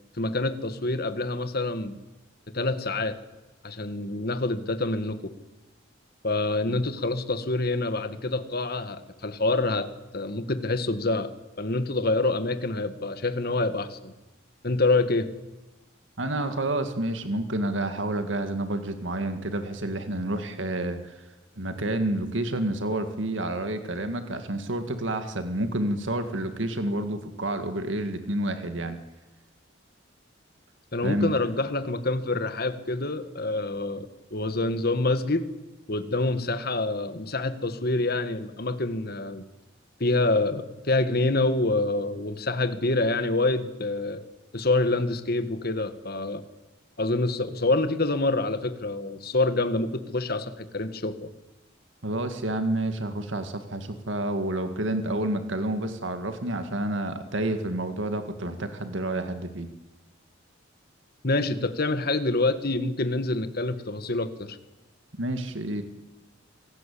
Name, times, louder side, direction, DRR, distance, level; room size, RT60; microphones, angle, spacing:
voice 1, 0.2-2.0 2.5-3.2 3.6-5.3 6.2-9.9 10.1-11.3 11.6-14.1 14.6-15.3 30.9-35.5 35.9-39.4 40.0-44.2 44.5-46.4 47.0-51.3 61.2-64.6, left 2 dB, 50° left, 10 dB, 1.7 m, -26 dB
voice 2, 16.2-21.2 21.6-29.0 31.0-31.3 52.0-59.7 65.2-65.8, right 1 dB, 70° right, 8 dB, 2.0 m, -29 dB
26.5 x 18.5 x 8.6 m, 1.1 s
head